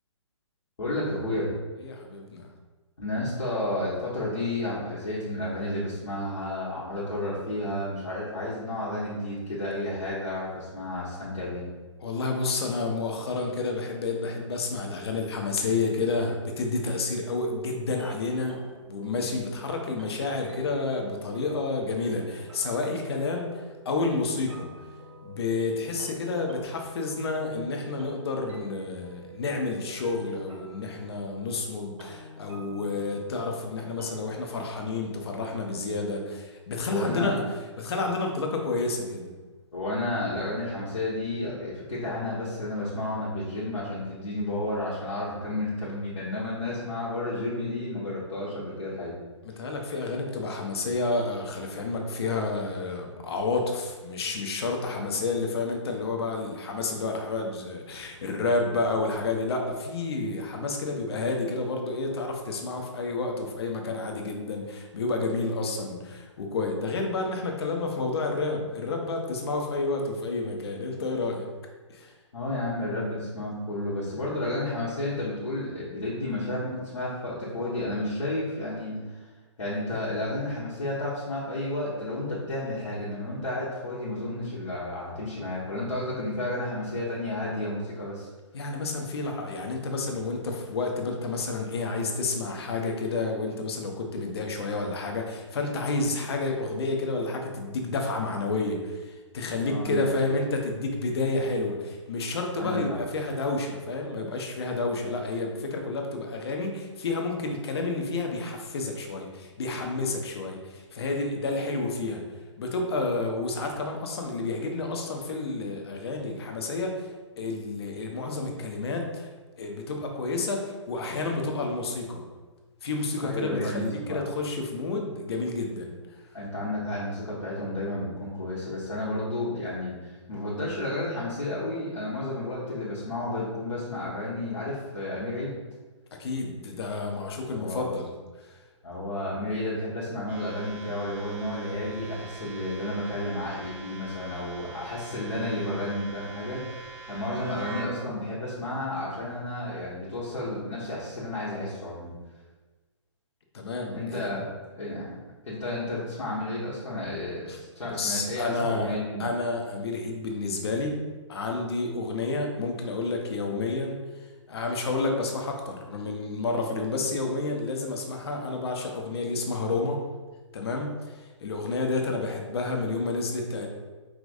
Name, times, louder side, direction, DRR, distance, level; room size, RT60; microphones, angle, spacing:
voice 1, 0.8-1.5 3.0-11.6 36.9-37.4 39.7-49.2 72.3-79.3 79.6-88.3 99.6-100.0 102.6-103.0 123.2-124.2 126.3-135.6 137.5-137.9 138.8-152.1 153.9-155.2 155.4-159.3, left 1 dB, 75° left, -8 dB, 1.1 m, -32 dB
voice 2, 1.8-2.5 12.0-18.6 18.9-24.7 25.2-37.4 37.8-39.4 49.4-71.5 71.9-72.1 88.5-112.2 112.6-117.1 117.4-119.3 119.6-122.2 122.8-126.0 136.2-138.1 138.4-138.5 153.5-154.4 157.5-157.6 157.8-160.9 161.3-164.0 164.5-170.0 170.5-173.7, left 3 dB, 55° left, 2 dB, 0.7 m, -30 dB
sound 1, 17.5-34.1, equal, 70° right, 0.9 m, -48 dB
sound 2, 140.3-147.9, right 3 dB, 10° right, 0.5 m, -44 dB
4.9 x 3.0 x 2.6 m, 1.3 s
figure-of-eight pair, 130°, 16 cm